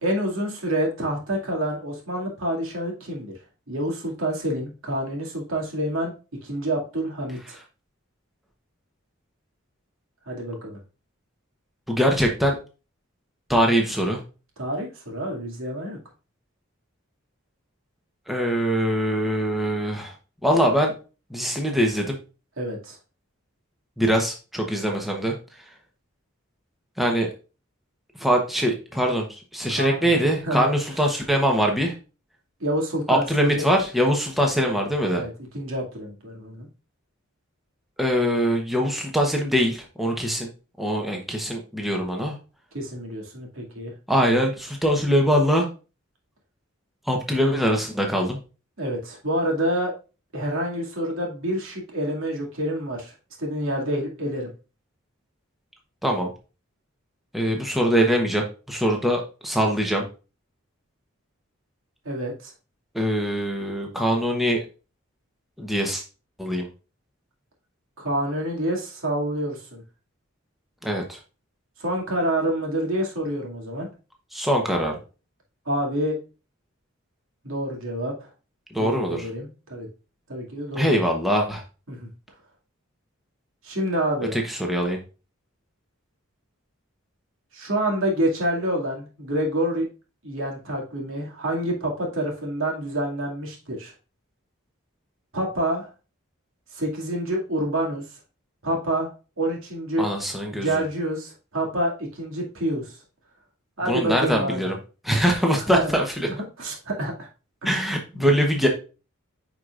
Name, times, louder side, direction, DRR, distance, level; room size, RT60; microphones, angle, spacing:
voice 1, 0.0-3.3 3.7-6.1 6.4-7.6 10.3-10.8 14.6-16.0 22.6-23.0 29.8-30.1 30.4-30.7 32.6-33.7 35.2-36.7 42.7-43.9 48.8-49.9 50.3-53.1 53.4-54.5 62.0-62.5 68.0-69.8 71.8-73.9 75.7-76.2 77.4-78.1 78.8-79.9 80.3-80.8 81.9-82.1 83.6-84.3 87.5-89.9 90.2-93.9 95.3-95.9 96.7-98.0 98.6-99.1 99.4-100.1 100.5-103.0 103.8-104.6 105.7-105.9 106.6-107.3 107.6-108.2, right 1 dB, 80° right, -1 dB, 2.4 m, -27 dB
voice 2, 11.9-12.6 13.5-14.2 18.3-20.1 20.4-20.9 21.3-22.2 24.0-25.7 27.0-27.3 28.2-32.0 33.1-35.3 38.0-40.5 40.8-42.4 44.1-45.7 47.1-48.4 56.0-56.3 57.3-60.1 62.9-64.6 65.6-66.0 66.4-66.7 70.8-71.2 74.3-75.0 78.7-79.3 80.7-81.6 84.3-85.0 100.0-100.7 103.9-104.8 105.0-106.3 107.6-108.7, equal, ahead, 1 dB, 1.0 m, -23 dB
9.2 x 4.8 x 2.5 m, 0.33 s
head